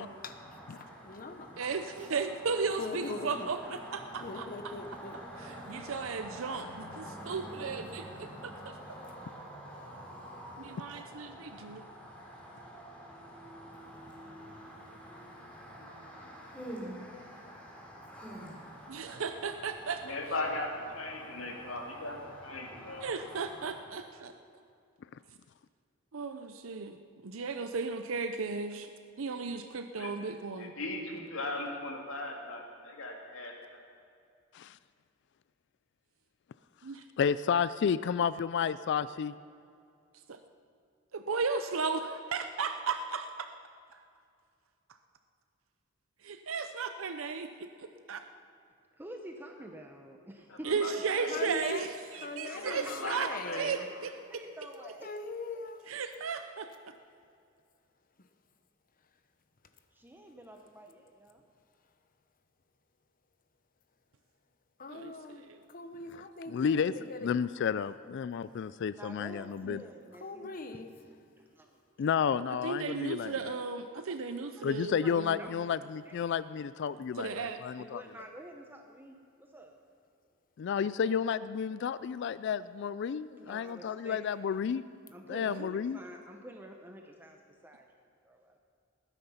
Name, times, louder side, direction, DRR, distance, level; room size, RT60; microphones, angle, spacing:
voice 1, 0.0-0.9 1.4-20.3 20.9-23.7, equal, 5° left, -3 dB, 3.6 m, -47 dB
voice 2, 1.0-1.4 2.8-3.5 4.2-5.2 51.3-53.9 54.8-55.8 64.8-67.3 70.1-70.9, left 3 dB, 45° left, 8 dB, 1.0 m, -41 dB
voice 3, 1.6-4.5 5.4-8.8 10.6-11.8 18.9-20.2 23.0-24.3 26.1-27.0 27.2-28.9 29.2-30.7 36.8-37.0 40.3-40.4 41.1-43.5 46.2-48.2 50.6-53.3 53.6-54.4 55.9-56.9 64.9-65.1 65.5-65.6 69.6-69.8 72.6-75.5 77.2-77.6 85.5-85.7, right 5 dB, 80° right, 8 dB, 0.6 m, -35 dB
voice 4, 20.0-23.3 29.9-30.2 30.6-33.8 50.5-51.4 52.5-54.0, left 2 dB, 80° left, 1 dB, 2.4 m, -39 dB
voice 5, 37.2-39.3 66.5-66.9 67.2-69.8 72.0-73.5 74.6-78.0 80.6-84.8 85.3-86.0, left 7 dB, 60° left, 16 dB, 0.3 m, -31 dB
voice 6, 49.0-50.8 52.4-53.6 54.3-55.1 55.5-55.6 59.9-61.4 69.0-70.4 71.4-71.7 75.0-75.1 75.4-75.6 76.0-76.2 77.8-79.8 83.4-84.2 84.5-84.6 85.1-87.9 88.2-88.6, right 1 dB, 10° right, 3 dB, 0.8 m, -48 dB
20.0 x 10.0 x 5.7 m, 2.4 s
head